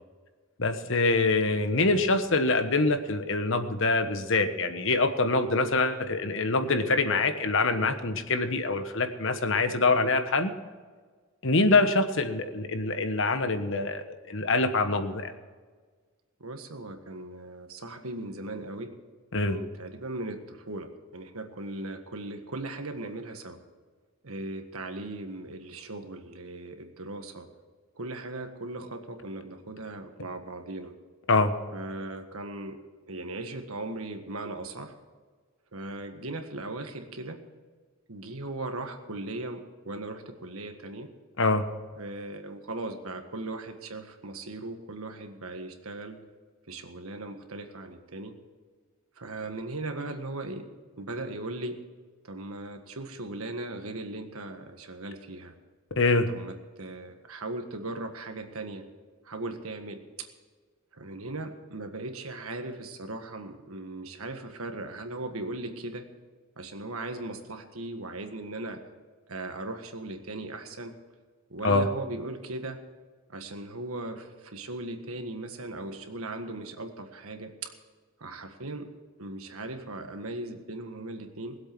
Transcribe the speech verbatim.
بس مين الشخص اللي قدّم لك ال النقد ده بالذات؟ يعني إيه أكتر نقد مثلًا ال النقد اللي فارق معاك، اللي عمل معاك المشكلة دي أو اللي خلّاك مثلًا عايز تدوّر عليها بحل، مين بقى الشخص ال ال ال اللي عمل ال اللي قال لك على النقد ده يعني؟ بُص، هو كان صاحبي من زمان أوي، إمم، من تقريبًا من الطفولة، يعني إحنا كنا كل كل حاجة بنعملها سوا، آآ التعليم، الشغل، آه، الدراسة، كل حاجة كل خطوة كنا بناخدها مع بعضينا، آه، فكان يعني عِشرة عمري بمعنى أصح، فجينا في الأواخر كده، جِه هو راح كُلّية وأنا رُحت كُلّية تانية، آه، آآ وخلاص بقى كل واحد شاف مصيره، وكل واحد بقى يشتغل في شُغلانة مختلفة عن التاني. فمن هنا بقى اللي هو إيه، بدأ يقول لي: "طب ما تشوف شُغلانة غير اللي أنت شغّال فيها، إمم، طب ما ت حاول تجرّب حاجة تانية، حاول تعمل." فمن هنا ما بقيتش عارف الصراحة م مش عارف أفرّق، هل هو بيقول لي كده عشان هو عايز مصلحتي وعايزني إن أنا آآ أروح شُغل تاني أحسن، والّا آه، هو بيقول كده عشان هو في شُغل تاني مثلًا أو الشُغل عنده مش ألطف حاجة؟ فحرفيًا مش عارف أميّز بينهم هُم الاتنين،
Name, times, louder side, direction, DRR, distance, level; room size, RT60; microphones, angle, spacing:
voice 1, 0.6-10.5 11.4-15.3 19.3-19.6 31.3-31.5 41.4-41.6 56.0-56.3 71.6-71.9, left 3 dB, 60° left, 8 dB, 1.3 m, -25 dB
voice 2, 16.4-18.9 19.4-23.6 24.2-27.5 27.9-30.9 31.7-32.8 33.1-35.0 35.7-37.4 38.1-41.1 41.9-46.2 46.7-48.3 49.2-50.7 51.0-51.8 52.2-55.5 56.3-58.8 59.2-60.0 60.9-66.0 66.6-68.8 69.3-70.9 71.5-72.8 73.3-77.7 78.2-78.9 79.2-81.6, right 2 dB, 80° right, 6 dB, 1.7 m, -38 dB
20.5 x 7.9 x 6.1 m, 1.5 s
head